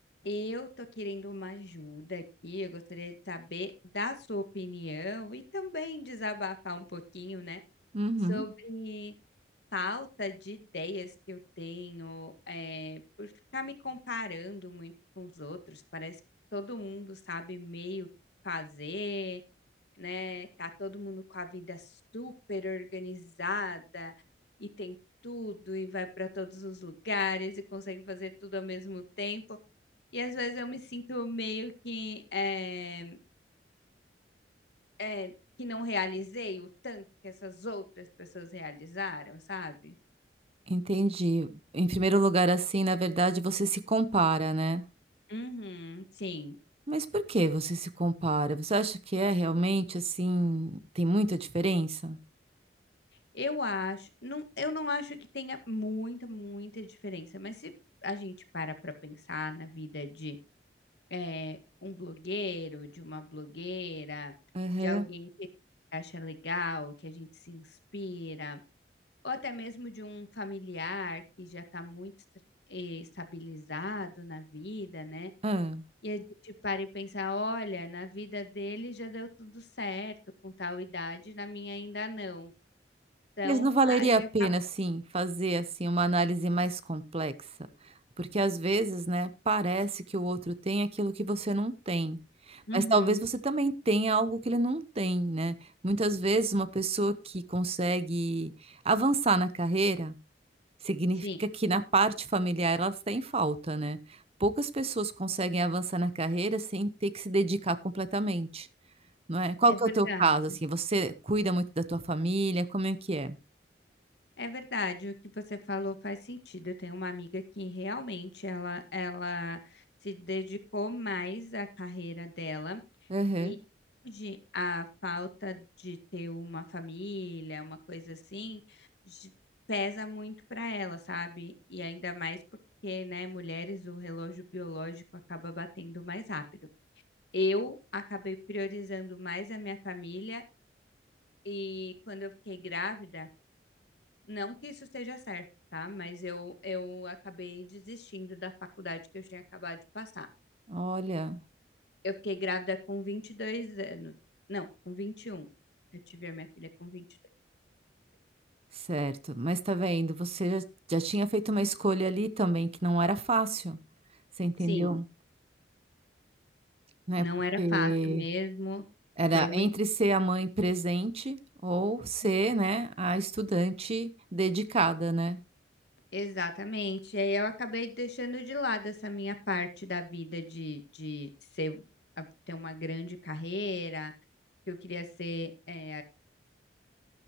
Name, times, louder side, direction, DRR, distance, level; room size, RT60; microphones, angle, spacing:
voice 1, 0.2-7.6 8.3-9.1 9.7-16.2 16.5-18.1 18.4-19.4 20.0-24.1 24.6-25.0 25.2-29.6 30.1-33.2 35.0-35.3 35.6-40.0 45.3-46.6 53.3-57.7 58.0-60.4 61.1-64.3 64.8-65.5 65.9-67.7 67.9-68.6 69.2-72.1 72.7-75.3 76.0-80.1 80.4-82.5 83.4-84.5 92.7-93.3 101.2-101.4 109.7-110.6 114.4-122.8 123.4-123.6 124.0-129.3 129.7-132.4 132.8-135.0 135.3-136.4 137.3-140.4 141.4-143.3 144.3-145.4 145.7-148.5 148.8-150.3 152.0-154.1 154.5-155.5 156.1-157.0 164.6-165.0 167.2-168.8 169.3-169.7 176.1-181.8 182.2-184.1 184.7-186.0, left 2 dB, 75° left, 8 dB, 1.9 m, -37 dB
voice 2, 7.9-8.5 40.7-44.8 46.9-52.2 64.5-65.1 75.4-75.8 83.4-87.3 88.2-92.2 92.5-95.5 95.8-98.5 98.8-100.2 100.8-104.0 104.4-108.7 109.3-113.4 123.1-123.6 150.7-151.4 158.9-160.6 160.9-163.8 164.4-165.0 167.1-167.2 167.6-168.2 169.2-175.4, right 2 dB, 35° right, 13 dB, 0.9 m, -28 dB
12.5 x 12.0 x 3.0 m, 0.26 s
head